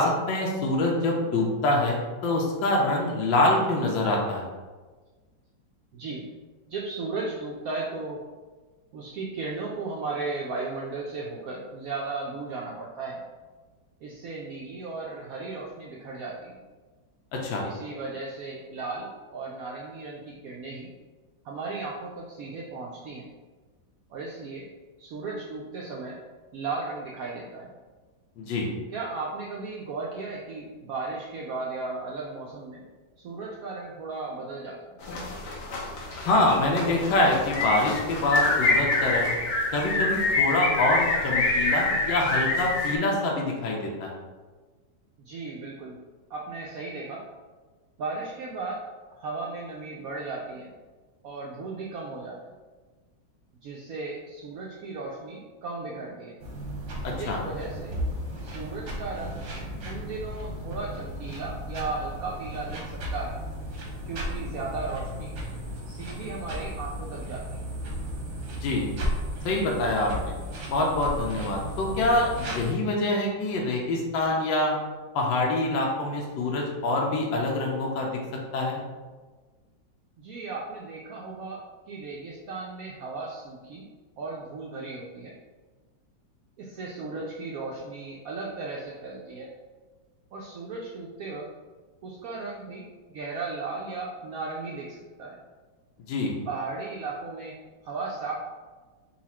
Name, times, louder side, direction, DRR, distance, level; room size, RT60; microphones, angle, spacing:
voice 1, 0.0-4.5 17.3-17.7 28.4-28.7 36.3-39.3 39.7-44.1 57.0-57.4 68.6-68.9 69.4-70.3 70.7-74.7 75.1-78.2 78.5-78.8 96.1-96.3, left 2 dB, 90° left, -1 dB, 1.4 m, -25 dB
voice 2, 5.9-6.3 6.7-8.2 8.9-13.2 14.0-16.6 17.6-20.9 21.4-23.3 24.1-24.7 25.0-26.2 26.5-27.7 28.9-32.8 33.2-35.0 45.2-46.0 46.3-47.2 48.0-48.8 49.2-50.7 51.2-52.4 53.6-56.4 57.2-58.0 58.4-59.4 59.8-63.4 64.1-65.3 65.9-67.6 80.2-83.9 84.2-85.3 86.6-89.5 90.3-91.5 92.0-95.4 96.5-97.6 97.8-98.4, right 3 dB, 80° right, -3 dB, 0.8 m, -36 dB
sound 1, 35.0-43.0, left 2 dB, 70° left, 1.4 m, -26 dB
sound 2, 56.4-72.7, equal, 55° right, 0.9 m, -35 dB
4.1 x 2.4 x 4.1 m, 1.3 s
omnidirectional pair, 2.0 m